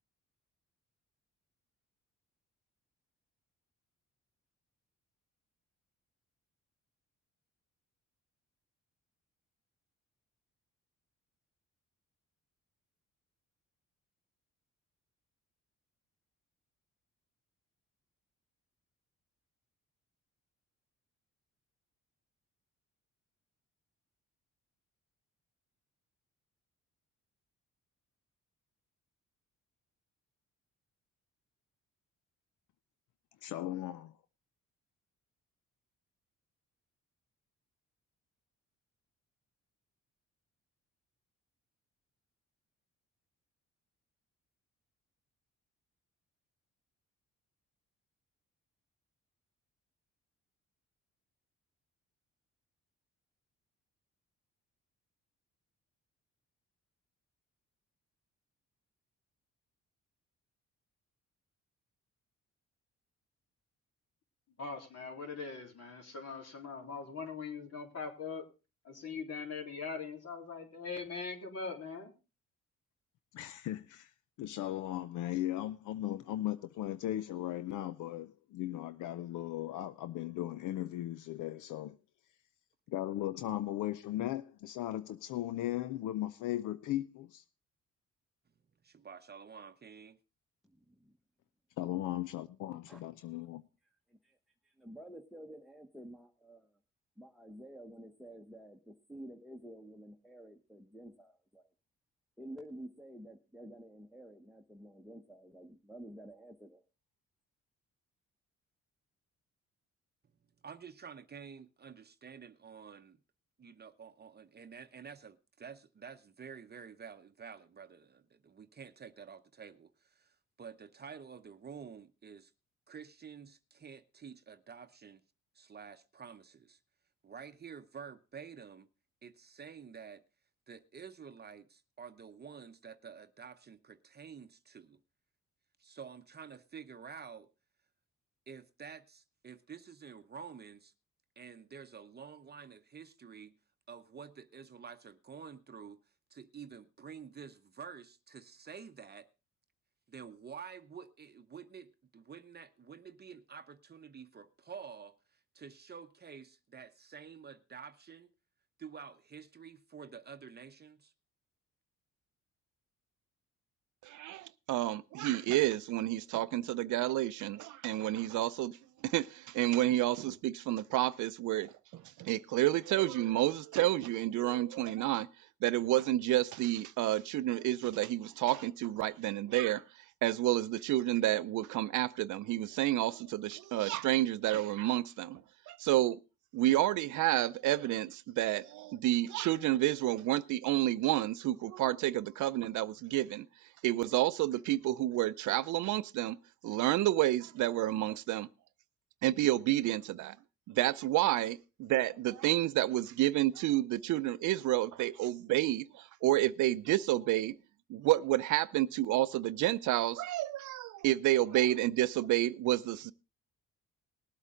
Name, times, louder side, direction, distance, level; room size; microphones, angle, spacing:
voice 1, 33.4-34.1 73.3-74.1 74.4-82.0 82.9-87.4 91.8-93.6, left 14 dB, 80° left, 0.6 m, -37 dB
voice 2, 64.6-68.4 68.8-72.1, left 5 dB, 55° left, 3.6 m, -41 dB
voice 3, 88.8-90.2 110.6-113.2 113.6-122.5 122.9-125.2 125.5-126.8 127.2-128.9 129.2-130.2 130.7-135.0 135.8-137.5 138.5-140.9 141.4-143.6 143.9-146.0 146.3-149.3 150.1-158.3 158.8-161.1, right 6 dB, 35° right, 0.8 m, -50 dB
voice 4, 90.6-91.2 92.9-93.0 94.1-94.4 94.6-96.8 97.2-101.7 102.4-106.8, right 1 dB, ahead, 1.2 m, -51 dB
voice 5, 164.0-168.8 169.0-175.3 175.6-179.8 180.2-185.4 185.7-186.2 186.5-193.4 193.8-196.4 196.6-198.5 199.2-200.4 200.7-207.6 207.9-213.1, right 15 dB, 75° right, 0.6 m, -30 dB
19.5 x 8.2 x 3.7 m
cardioid pair, 90°, 30 cm